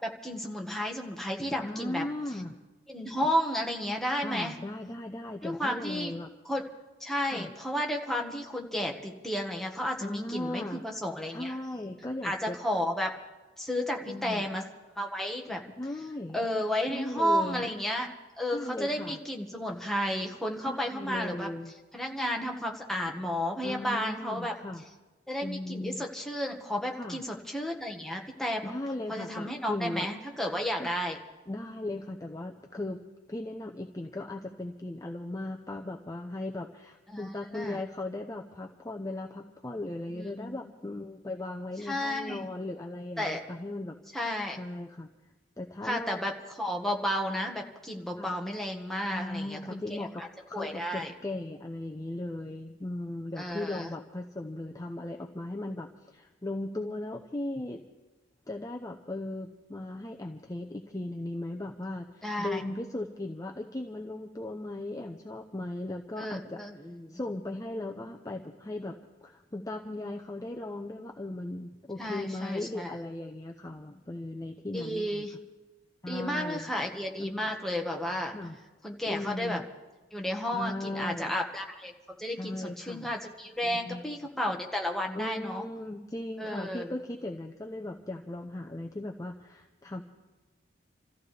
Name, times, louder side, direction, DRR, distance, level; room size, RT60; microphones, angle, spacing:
voice 1, 0.0-2.0 2.9-4.5 5.4-6.1 6.5-6.7 7.0-11.5 12.2-13.1 13.6-14.6 15.0-15.6 16.3-18.1 18.3-21.5 21.9-24.5 25.3-28.7 29.1-31.2 37.1-37.8 40.1-40.6 41.8-42.4 43.2-43.4 44.1-44.6 45.8-46.3 46.6-50.3 50.5-51.1 53.4-53.9 62.2-62.6 66.2-67.2 72.0-72.9 74.7-75.4 76.0-78.4 78.8-79.6 80.1-81.9 82.2-85.6 86.4-86.9, equal, ahead, 0 dB, 1.5 m, -32 dB
voice 2, 1.6-2.5 4.2-6.3 7.3-7.5 10.0-10.8 11.3-12.6 14.0-14.4 15.8-16.4 16.9-17.7 18.5-19.2 20.6-21.7 23.6-24.8 25.4-26.0 26.9-27.2 28.6-30.1 30.8-31.0 31.5-33.0 33.3-43.9 44.6-45.1 45.6-46.2 48.2-48.3 49.1-50.1 50.5-57.8 58.5-66.6 67.1-75.2 76.0-76.7 77.2-77.4 78.3-78.6 79.1-79.6 80.5-81.3 82.3-83.1 83.6-84.0 85.1-90.0, left 2 dB, 20° left, 3 dB, 0.7 m, -37 dB
28.0 x 14.5 x 3.4 m, 1.2 s
head